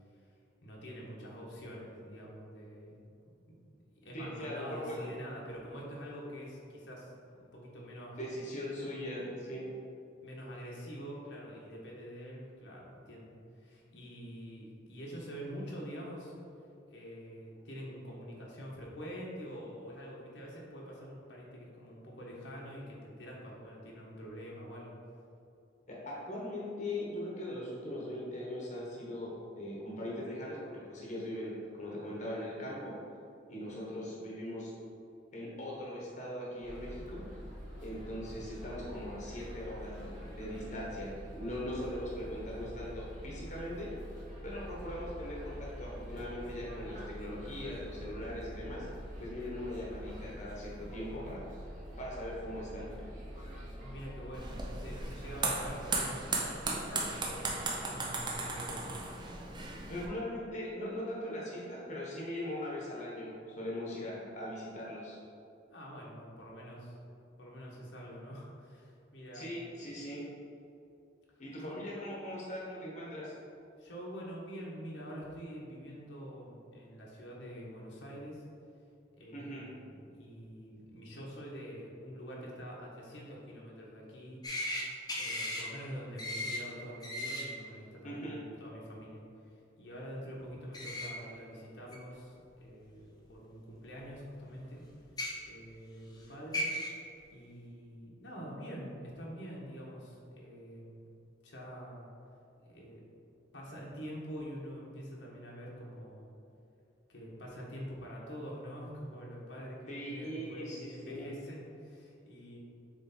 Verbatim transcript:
no tiene muchas opciones, digamos, de... Es Sí, más, no claro, decide porque nada, pero como esto es algo que es quizás un poquito menos, decisión suya, sí. menos agresivo, claro, y depende de él, claro, entiendo. Y, y ellos se ven mucho, digamos, eh, tienen comunicación frecuente o, o es algo, viste, a veces puede pasar un pariente que es como un poco lejano y que te enteras cuando, bueno, tienen un problema o algo. Eh, Actualmente, yo creo que de los últimos veinte años han sido eh, como parientes lejanos, porque pues ellos viven, como te comentaba, en el campo y nosotros vivimos en otro estado aquí en México. Entonces estamos como a siete horas de, de distancia. No, no solemos frecuentarnos tanto físicamente, pero procuramos tener contacto. Afortunadamente ya con las tecnologías, los celulares y demás, pues vienen una llamadita cada cierto tiempo para, para saber cómo están. Mira qué bueno. Sí, sí, Regularmente, no, no tanto en las fiestas, pero sí mínimo una vez al año solemos ir a, a visitarlos. ah, bueno, por lo menos, por lo menos es algo, ¿no? Mira, Sí, sí, sí. ¿Y tu familia yo, cómo, cómo está? ¿Cómo te encuentras? yo, bueno, bien, mira, ahora estoy viviendo en la ciudad de Buenos Aires. eh, Ujú. y yo soy de un lugar que está a trescientos kilómetros de aquí, eh, por lo menos de donde me he criado toda mi vida y donde está también Ujú. toda mi familia. Y ahora dentro de poquito me toca ir a visitarlos eh, por un cumpleaños justamente eh, de mi padre. Y nada, bien, están bien, digamos. eh, ya eh, pasa el tiempo y uno empieza también a ver como que pasa el tiempo para todos, ¿no? Como los padres que uno tiene Sí, después sí, sí. envejecen. Y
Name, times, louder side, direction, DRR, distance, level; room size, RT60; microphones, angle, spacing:
voice 1, 0.6-3.0 4.0-8.2 10.2-16.3 16.9-25.0 53.8-59.0 65.7-66.9 67.4-69.9 71.6-71.8 73.8-78.4 79.2-84.8 85.2-94.8 95.4-97.0 97.3-101.1 101.4-102.1 102.6-103.0 103.5-106.3 107.1-112.6, equal, 75° left, -4 dB, 1.3 m, -46 dB
voice 2, 4.1-5.1 8.2-9.7 25.9-32.9 33.5-34.7 35.3-37.2 37.8-48.9 49.2-51.5 52.0-53.1 59.9-65.2 69.3-70.2 71.4-73.3 79.3-79.7 88.0-88.4 109.9-111.3, left 1 dB, 40° left, -4 dB, 1.1 m, -40 dB
sound 1, 36.6-55.7, equal, 45° right, 1.5 m, -46 dB
sound 2, 54.3-60.1, right 3 dB, 25° right, 0.6 m, -36 dB
sound 3, 84.4-84.8 85.1-85.6 86.2-86.6 87.0-87.4 90.7-91.1 91.9-92.0 93.2-93.3 95.0-95.3 96.2-96.3 96.5-96.9, left 1 dB, 20° left, 0.8 m, -35 dB
7.2 x 3.4 x 4.3 m, 2.6 s
head